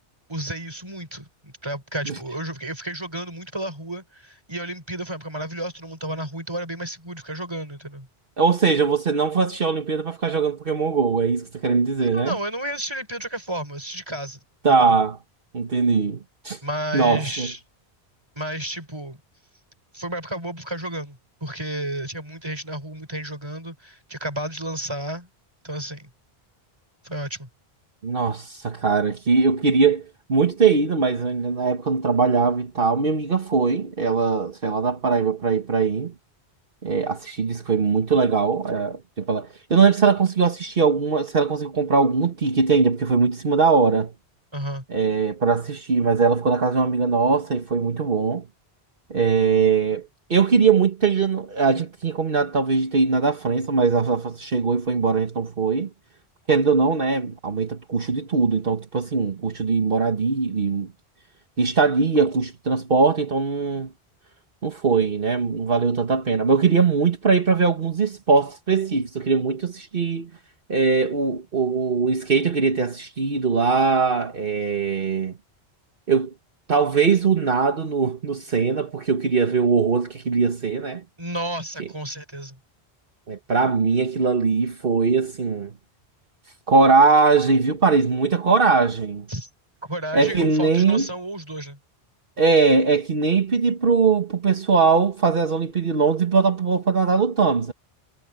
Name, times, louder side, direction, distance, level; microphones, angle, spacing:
voice 1, 0.3-8.1 12.0-14.4 16.6-17.6 18.4-19.2 19.9-25.3 25.6-26.1 27.0-27.5 44.5-44.8 81.2-82.6 89.3-89.5 89.8-91.8, right 1 dB, 25° right, 4.5 m, -32 dB
voice 2, 8.4-12.3 14.6-15.2 15.5-16.2 16.4-16.6 16.9-17.5 28.0-36.1 36.8-44.1 44.9-48.4 49.1-50.0 50.3-55.9 56.5-60.9 61.6-63.9 64.6-70.3 70.7-75.3 76.1-76.3 76.7-81.0 83.3-85.7 86.7-89.3 90.1-91.1 92.4-97.7, right 5 dB, 60° right, 1.6 m, -21 dB
omnidirectional pair, 1.1 m